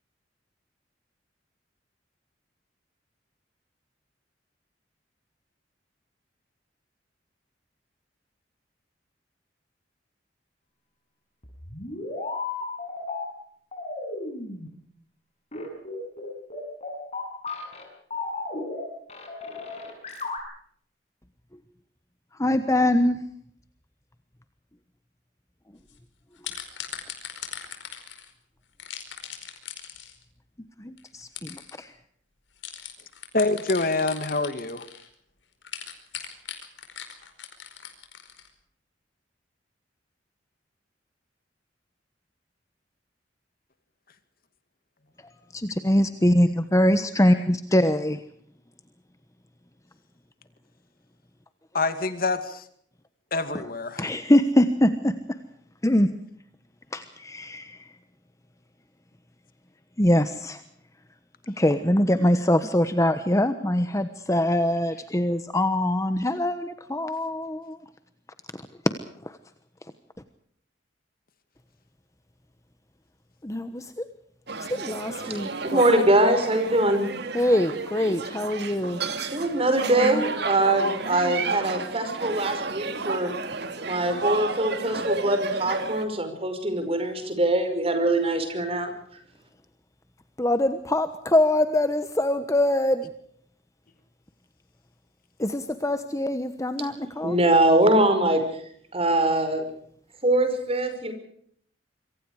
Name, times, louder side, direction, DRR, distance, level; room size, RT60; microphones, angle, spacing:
sound 1, 11.4-13.2 13.7-14.7 15.5-17.8 18.1-18.8 19.1-20.4, left 3 dB, 35° left, 7.0 m, -34 dB
voice 1, 22.3-23.3 30.8-31.9 45.2-48.2 53.5-53.7 54.0-55.4 55.8-56.1 56.9-58.0 60.0-60.6 61.5-67.9 68.5-68.9 69.2-69.4 69.8-69.9 73.4-74.1 74.5-75.9 77.3-79.0 79.9-80.2 90.4-93.1 95.4-97.4, left 1 dB, 15° left, 10 dB, 1.2 m, -24 dB
sound 2, 25.8-26.0 26.4-28.3 28.8-30.2 31.0-31.1 31.4-31.8 32.6-35.1 35.6-38.5, left 9 dB, 80° left, 4.8 m, -39 dB
voice 2, 33.3-34.9 51.7-52.7 53.3-54.1 81.1-81.2, left 3 dB, 50° left, 10 dB, 2.3 m, -26 dB
sound 3, 74.5-86.1, right 4 dB, 60° right, 2.6 m, -32 dB
voice 3, 75.6-77.1 79.3-83.3 83.8-88.9 97.2-98.4 98.9-99.7 100.2-101.1, right 1 dB, 30° right, 8 dB, 5.4 m, -22 dB
27.0 x 23.5 x 4.9 m, 0.63 s
head